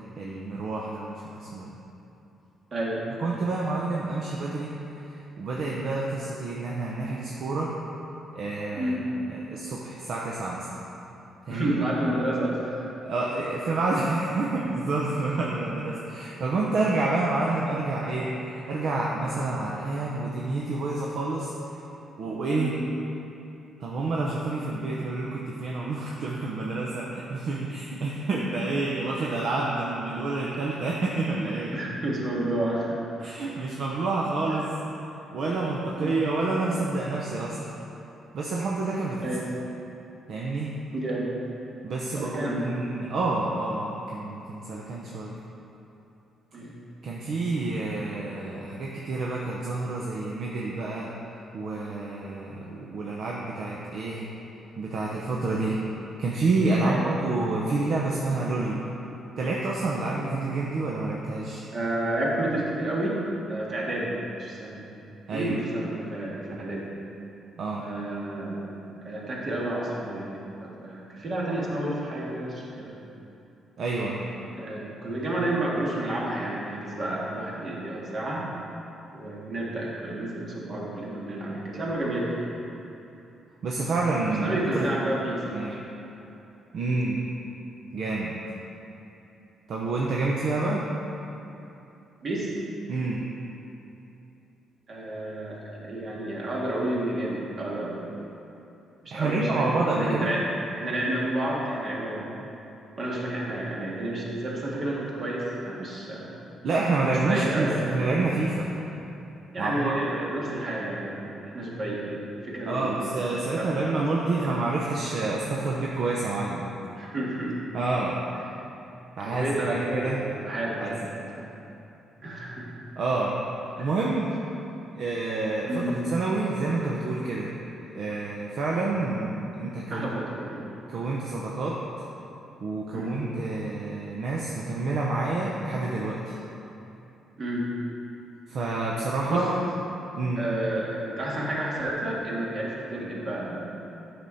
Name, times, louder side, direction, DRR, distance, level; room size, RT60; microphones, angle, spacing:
voice 1, 0.2-1.7 3.2-4.7 5.1-7.7 8.3-9.0 9.5-10.7 11.5-11.8 13.0-21.9 22.2-22.7 23.8-31.7 33.2-34.7 35.3-37.6 38.3-39.3 40.3-40.7 41.8-45.4 47.0-51.1 51.5-54.2 54.8-55.8 56.2-58.8 59.4-61.6 65.3-65.6 67.6-67.9 73.8-74.3 83.6-84.9 85.5-85.8 86.7-87.2 87.9-88.3 89.7-90.8 92.9-93.2 99.1-100.3 106.6-108.8 109.6-110.0 112.7-116.7 117.7-118.2 119.2-120.2 120.8-120.9 123.0-123.4 123.8-124.4 125.0-127.5 127.9-130.1 130.9-131.8 132.6-136.4 138.5-139.5 140.1-140.8, right 3 dB, 65° right, -3 dB, 0.8 m, -28 dB
voice 2, 2.7-3.1 8.7-9.0 11.5-12.9 22.5-22.8 28.3-28.4 31.7-32.9 36.0-36.3 39.2-39.5 40.9-41.3 42.1-42.7 46.5-46.7 56.8-57.2 61.7-63.2 63.5-64.9 65.3-66.9 67.8-68.7 69.1-73.0 74.5-78.4 79.1-82.5 84.4-85.8 86.8-86.9 92.2-92.5 94.9-98.1 99.0-100.4 100.8-102.3 103.0-106.3 107.3-107.9 109.5-113.1 113.5-114.0 114.3-114.5 117.0-117.6 119.2-121.5 122.2-122.7 123.8-123.9 125.6-126.0 129.9-130.7 132.9-133.2 137.4-137.7 139.3-139.7 140.4-143.6, right 1 dB, 45° right, -4 dB, 1.9 m, -30 dB
8.1 x 6.1 x 4.1 m, 2.9 s
cardioid pair, 90°, 0 cm